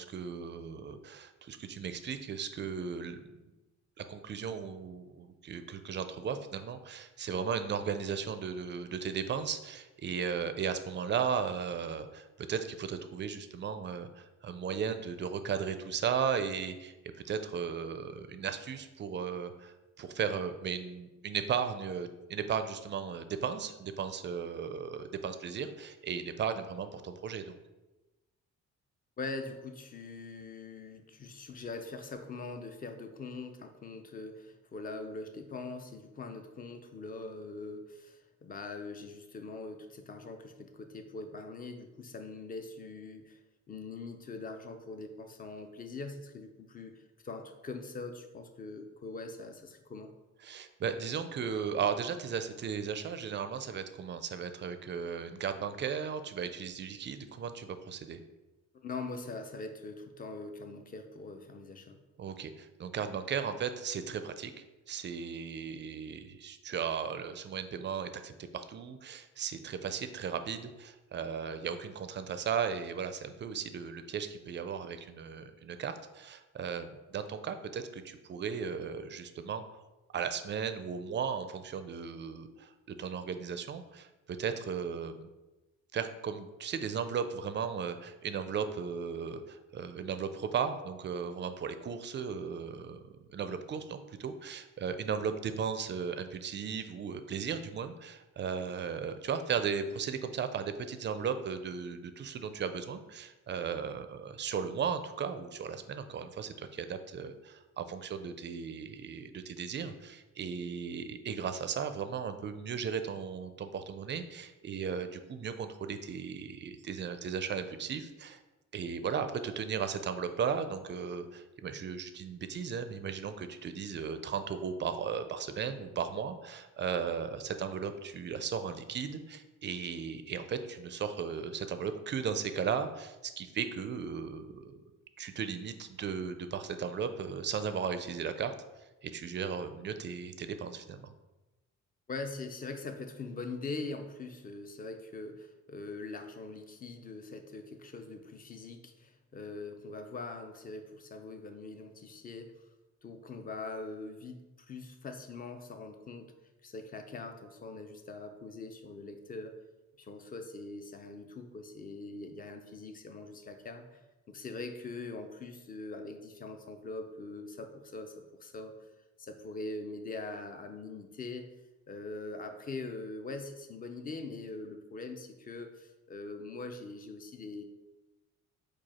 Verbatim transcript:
ce que tout ce que tu m'expliques, ce que l la conclusion ou que que que j'entrevois finalement, c'est vraiment une organisation de de de tes dépenses et heu et à ce moment-là, heu, peut-être qu'il faudrait trouver justement, heu, un moyen de de recadrer tout ça et et peut-être, heu, une astuce pour, heu, pour faire, heu, mais une une épargne, heu, une épargne justement, heu, dépenses dépenses, heu, dépenses plaisir et une épargne vraiment pour ton projet donc. Ouais, du coup, tu tu suggérais de faire ça comment? De faire deux comptes, un compte, heu, voilà, où là je dépense et du coup un autre compte où là, heu, bah, heu, j'ai justement, heu, tout cet argent que je mets de côté pour épargner. Du coup, ça me laisse u une limite, d'argent pour dépenser en plaisir. Ça serait du coup plus plutôt un truc comme ça, tu penses que que ouais, ça ça serait comment? Bah, disons que alors déjà tes ac tes achats généralement ça va être comment? Ça va être avec, heu, une carte bancaire? Tu vas utiliser du liquide? Comment tu vas procéder? Non, moi ça ça va être, heu, tout le temps, heu, carte bancaire pour, heu, faire mes achats. OK. Donc carte bancaire, en fait, c'est très pratique. C'est tu as le ce moyen de paiement est accepté partout. C'est très facile, très rapide. Heu, il y a aucune contrainte à ça et voilà, c'est un peu aussi le le piège qu'il peut y avoir avec une, une carte. Heu, dans ton cas, peut-être que tu pourrais, heu, justement, à la semaine ou au mois, en fonction de de ton organisation, peut-être, hem faire comme, tu sais, des enveloppes vraiment, heu, une enveloppe, heu heu, une enveloppe repas, donc heu, vraiment pour les courses, heu, une enveloppe courses donc plutôt, heu, une enveloppe dépenses, heu, impulsives ou heu, plaisir du moins. Heu, tu vois? Faire des procéder comme ça, faire des petites enveloppes, heu, de de tout ce dont tu as besoin, heu, sur le mois en tout cas ou sur la semaine, encore une fois, c'est toi qui adaptes, heu, en fonction de tes de tes désirs et et grâce à ça, vraiment un peu mieux gérer ton ton porte-monnaie et heu, du coup mieux contrôler tes tes a tes achats impulsifs et voilà, après te tenir à cette enveloppe-là donc heu, ima je je dis une bêtise, hein, mais imaginons que tu te dises, heu, trente euros par, heu, par semaine ou par mois. Heu, cette enveloppe, tu la sors en liquide et et en fait, tu ne sors, heu, cette enveloppe que dans ces cas-là, ce qui fait que, heu, tu te limites de de par cette enveloppe, heu, sans avoir à utiliser la carte et tu gères, heu, mieux tes tes dépenses finalement. Ouais, c'est c'est vrai que ça peut être une bonne idée et en plus, heu, c'est vrai que, heu, l'argent liquide, heu, ça va être quelque chose de plus physique, heu, qu'on va voir. Donc c'est vrai pour le cerveau, il va mieux identifier. Donc on va, heu, vite plus facilement s'en rendre compte. C'est vrai que la carte, en soi, on a juste à poser sur le lecteur. Puis en soi, c'est c'est rien du tout, quoi. C'est il y a il y a rien de physique, c'est vraiment juste la carte. Donc c'est vrai qu'en plus, heu, avec différentes enveloppes, heu, ça pour ça, ça pour ça, ça pourrait m'aider à à me limiter. Heu, après, heu, ouais, c'est c'est une bonne idée, mais heu, le problème, c'est que, heu, moi, j'ai j'ai aussi des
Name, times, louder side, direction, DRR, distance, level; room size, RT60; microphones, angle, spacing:
voice 1, 0.0-3.2 4.0-17.0 17.2-27.6 50.4-58.2 62.2-64.5 64.9-79.6 80.1-85.3 85.9-118.4 118.7-134.8 135.2-138.5 139.0-141.1, right 7 dB, 40° right, 9 dB, 0.4 m, -36 dB
voice 2, 29.2-43.4 43.7-50.1 58.7-62.0 142.1-152.5 153.0-156.3 156.6-159.6 160.0-164.0 164.3-168.1 168.4-168.7 169.2-171.5 171.9-177.6, left 3 dB, 30° left, 7 dB, 0.5 m, -42 dB
4.6 x 2.4 x 4.2 m, 1.1 s
cardioid pair, 90°, 30 cm